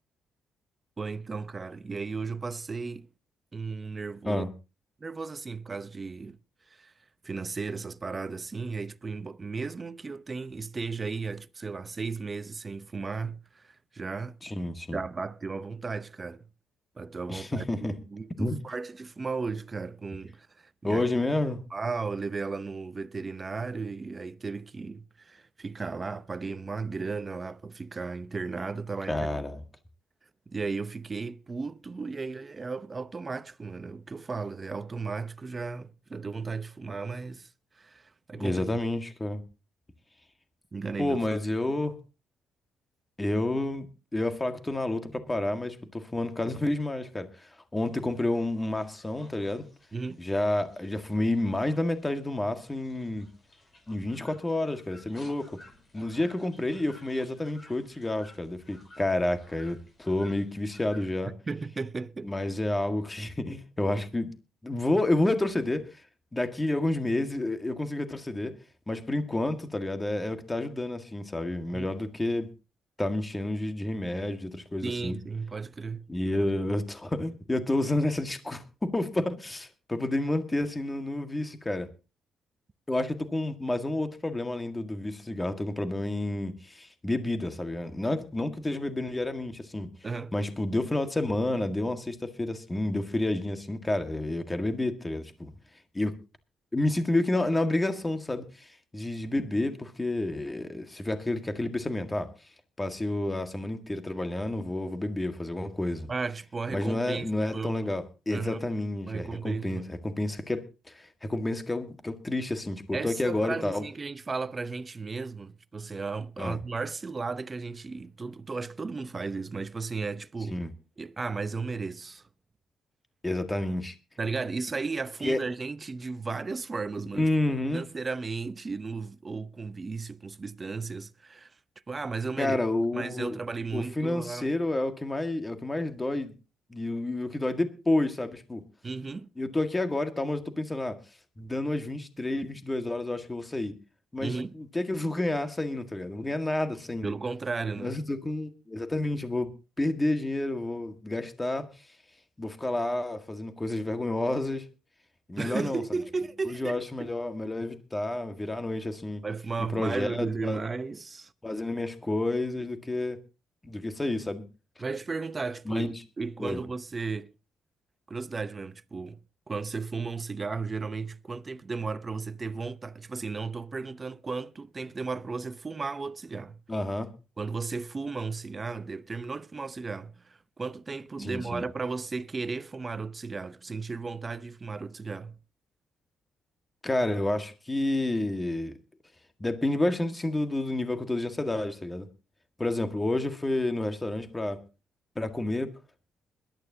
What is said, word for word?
Ou então, cara, e aí hoje eu passei um nervoso, Ah, nervoso assim, por causa de financeiro, essas paradas assim, e aí, tipo, embo- mesmo que eu tenha, esteja aí há, tipo, sei lá, seis meses sem fumar, já, sim, já sim. bateu a vontade, cara. Bateu a vontade muito forte de fumar hoje, cara. Com minha Hoje mesmo? ah, eu levei ela no veterinário e aí teve que ficar lá, paguei uma grana lá pra ficar internada, tava internada. Caraca. E aí eu fiquei puto e aí é au- automático, mano. É o que eu falo, é automático, já, já deu vontade de fumar, mas aí compensou. Exatamente, cara. Enganei Pô, meus mas olhos. eu, eu, eu ia falar que eu tô na luta pra parar, mas tipo, eu tô fumando cada vez mais, cara. Ontem eu comprei um, um mação, tá ligado? Uhum. Já, já fumei mais da metade do maço em, em vinte e quatro horas, cara. Isso é meio louco. No dia que eu comprei, eu fumei exatamente oito cigarros, cara. Daí eu fiquei, caraca, eu tô meio que viciado já. Mas é algo que eu acho que vou, eu vou retroceder. Daqui a alguns meses eu consigo retroceder, mas por enquanto, tá ligado? É, é o que tá ajudando, assim, sabe? Melhor do que tá me enchendo de, de remédio, de outras coisas Sim, assim. sim, pode crer. E eu, eu tô, eu tô usando essa desculpa pra poder me manter, assim, no, no vício, cara. Eu acho que eu tô com mais um outro problema além do, do vício de cigarro. Eu tô com um problema em bebida, sabe? Não, é- não que eu esteja bebendo diariamente, assim. Aham. Mas, tipo, deu final de semana, deu uma sexta-feira assim, deu feriadinho assim, cara, eu, eu quero beber, tá ligado? Tipo, eu, eu me sinto meio que na, na obrigação, sabe? De, de beber, porque se ficar aquele, com aquele pensamento, ah, passei o- a semana inteira trabalhando, vou, vou beber, vou fazer alguma coisa. Ah, tipo, a Mas não é, recompensa, não é tipo, tão eu- legal. aham, uma Exatamente, é recompensa, recompensa. né? Recompensa que é, recompensa que é o, que é o triste, assim. Tipo, eu tô aqui Essa agora e frase assim que tal. a gente fala pra gente mesmo, tipo assim, é uma é uma Ah, maior cilada que a gente, todo, to- acho que todo mundo faz isso, mas tipo assim, é tipo, sim, ah, mas eu mereço, exatamente. tá ligado? Isso aí E afunda a é. gente de várias formas, mano, tipo, Uhum. financeiramente, no, ou com vício, com substâncias, tipo, ah, mas eu mereço, Cara, mas eu o, trabalhei o muito, ah, financeiro é o que mais, é o que mais dói e o, e o que dói depois, sabe? Tipo, uhum, eu tô aqui agora e tal, mas eu tô pensando, ah, dando umas vinte e três, vinte e duas horas eu acho que eu vou sair. Mas uhum, o que é que eu vou ganhar saindo, tá ligado? Eu não vou ganhar nada pelo saindo. contrário, Mas né? eu tô com. Exatamente, eu vou perder dinheiro, vou gastar, vou ficar lá fazendo coisas vergonhosas. Melhor não, sabe? Tipo, hoje eu acho melhor, melhor evitar, virar a noite assim, Vai em fumar mais, vai projeto, beber mais. fazendo minhas coisas do que do que isso aí, sabe? Vai te perguntar, tipo, e, Mas, e quando oi. você curiosidade mesmo, tipo, quando você fuma um cigarro, geralmente quanto tempo demora pra você ter vontade? Tipo assim, não tô perguntando quanto tempo demora pra você fumar outro cigarro. Aham. Quando você fuma um cigarro, de- terminou de fumar um cigarro, quanto tempo Sim, demora sim. pra você querer fumar outro cigarro? Tipo, sentir vontade de fumar outro cigarro? Cara, eu acho que depende bastante assim, do, do do nível que eu tô de ansiedade, tá ligado? Por exemplo, hoje eu fui no restaurante pra, pra comer.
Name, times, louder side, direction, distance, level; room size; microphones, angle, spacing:
voice 1, 1.0-3.1 3.5-4.4 5.0-6.4 6.7-6.9 7.2-16.5 17.0-21.0 21.7-29.3 30.5-37.5 37.8-38.8 40.7-41.2 49.9-50.2 61.3-62.3 71.7-71.9 74.8-76.0 76.4-76.5 90.0-90.3 106.1-107.8 108.3-108.7 109.1-109.8 112.9-120.6 121.0-122.2 124.2-127.3 127.7-131.5 131.9-132.6 132.9-134.5 138.8-139.3 144.2-144.6 147.0-148.0 155.4-157.1 159.2-161.3 164.8-167.3 168.1-169.2 169.5-176.6 177.4-185.4, right 4 dB, 30° right, 0.8 m, -35 dB
voice 2, 14.4-15.0 17.3-17.9 18.4-18.6 20.8-21.6 29.1-29.6 38.3-39.4 41.0-42.0 43.2-43.9 44.1-49.6 50.2-53.3 53.9-55.6 55.9-61.3 62.2-64.3 64.6-65.9 66.3-68.6 68.9-72.5 73.0-75.2 76.1-81.9 82.9-89.9 90.3-95.5 95.9-96.2 96.7-102.3 102.8-106.1 106.7-113.8 116.4-116.6 120.5-120.7 123.2-124.0 125.2-125.4 127.1-127.8 132.4-133.4 133.7-136.3 136.7-138.6 139.4-141.0 141.4-143.7 144.1-147.1 147.8-149.5 149.8-151.7 152.4-154.7 155.3-155.8 156.5-159.2 159.7-160.6 161.4-163.2 163.6-164.4 165.7-165.9 166.4-166.6 176.7-177.1 181.2-181.6 186.8-188.7 189.4-192.1 192.6-194.6 195.2-195.7, left 1 dB, 15° left, 1.8 m, -30 dB
sound 1, 47.8-61.2, left 1 dB, 35° left, 6.0 m, -56 dB
21.5 x 12.0 x 2.8 m
cardioid pair, 90°, 0 cm